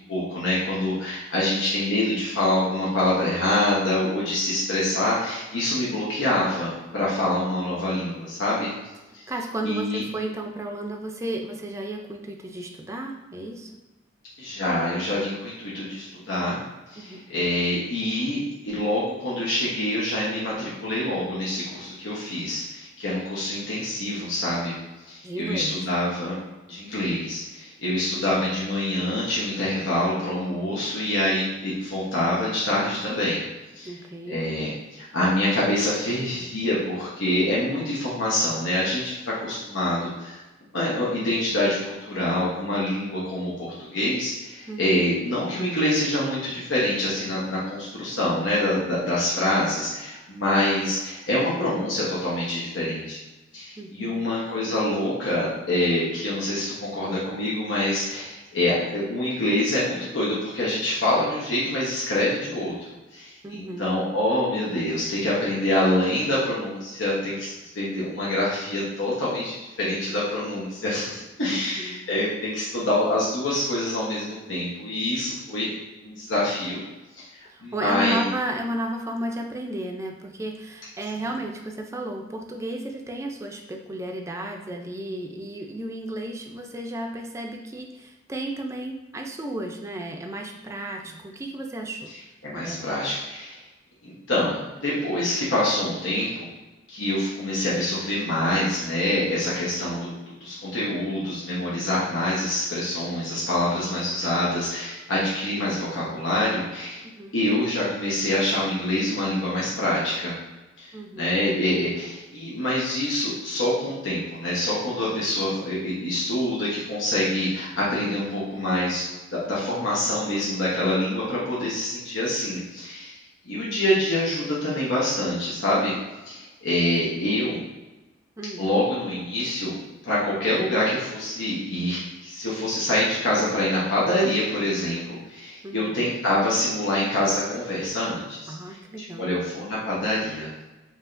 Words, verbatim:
pouco, né, quando a gente tem medo de falar alguma palavra errada ou de se expressar, isso me bloqueava para falar uma nova língua, sabe. Caso quando você E foi então pra Holanda, você você já ia com o intuito de estudar, é isso? já, eu já vim com o intuito de estudar, Uhum. eh, e e logo quando eu cheguei eu já me matriculei logo nesse curso que eu fiz, que era um curso intensivo, sabe. De Eu inglês. estudava de inglês, eu estudava de manhã, tinha um intervalo para almoço e aí e voltava de tarde também. Ok. Eh, a minha cabeça fervia, porque é muita informação, né, a gente que está acostumado com uma identidade cultural, com uma língua como o português, Uhum. eh, não que o inglês seja muito diferente, assim, na na construção, né, da da das frases, mas é uma pronúncia totalmente diferente. E Uhum. uma coisa louca, eh, que eu não sei se tu concorda comigo, mas, eh, o inglês é muito doido, porque a gente fala de um jeito, mas escreve de outro. Uhum. Então, oh meu Deus, tem que aprender além da pronúncia, tem que s ter uma grafia totalmente diferente da pronúncia. Uhum. Eh, tem que estudar as duas coisas ao mesmo tempo, e isso foi um desafio, Ou é uma mas nova é uma nova forma de aprender, né, porque, é realmente o que você falou, o português ele tem as suas peculiaridades ali, e e o inglês você já percebe que tem também as suas, né, é mais prático. O que que você achou? é mais prático. Então, depois que passou um tempo, que eu comecei a absorver mais, né, essa questão do do dos conteúdos, memorizar mais as expressões, as palavras mais usadas, adquirir mais vocabulário, Uhum. eu já comecei a achar o inglês uma língua mais prática, Uhum. né, eh, e mas isso só com o tempo, né, só quando a pessoa e e estuda, que consegue aprender um pouco mais da da formação mesmo daquela língua para poder se sentir assim. E o dia a dia ajuda também bastante, sabe. Eh, eu, Hum. logo no início, para qualquer lugar que eu fosse ir, se eu fosse sair de casa para ir na padaria, por exemplo, eu Uhum. tentava simular em casa a conversa antes. Ah, que Tipo: legal. "Olha, eu vou na padaria".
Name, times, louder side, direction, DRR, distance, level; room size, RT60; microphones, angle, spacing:
voice 1, 0.1-8.7 9.1-9.3 9.6-10.0 14.4-16.6 16.9-24.7 25.1-26.4 26.7-33.4 33.8-33.9 34.3-40.4 40.7-53.2 53.5-62.7 63.1-75.7 76.0-76.8 77.2-77.3 77.6-78.2 92.4-93.6 94.0-96.5 96.9-100.1 100.4-107.0 107.3-110.3 110.8-119.0 119.4-125.9 126.2-127.6 128.6-129.8 130.0-140.6, left 1 dB, 90° left, -7 dB, 1.0 m, -26 dB
voice 2, 9.3-13.8 14.7-14.9 17.0-17.2 25.2-25.9 27.9-28.4 33.8-34.5 44.7-45.0 53.8-54.4 63.4-63.9 71.5-72.0 77.5-92.1 92.5-92.9 107.2-107.4 110.9-111.4 128.4-128.6 135.6-136.1 138.5-139.4, right 1 dB, 15° right, 2 dB, 0.4 m, -33 dB
4.7 x 2.8 x 2.5 m, 1.1 s
head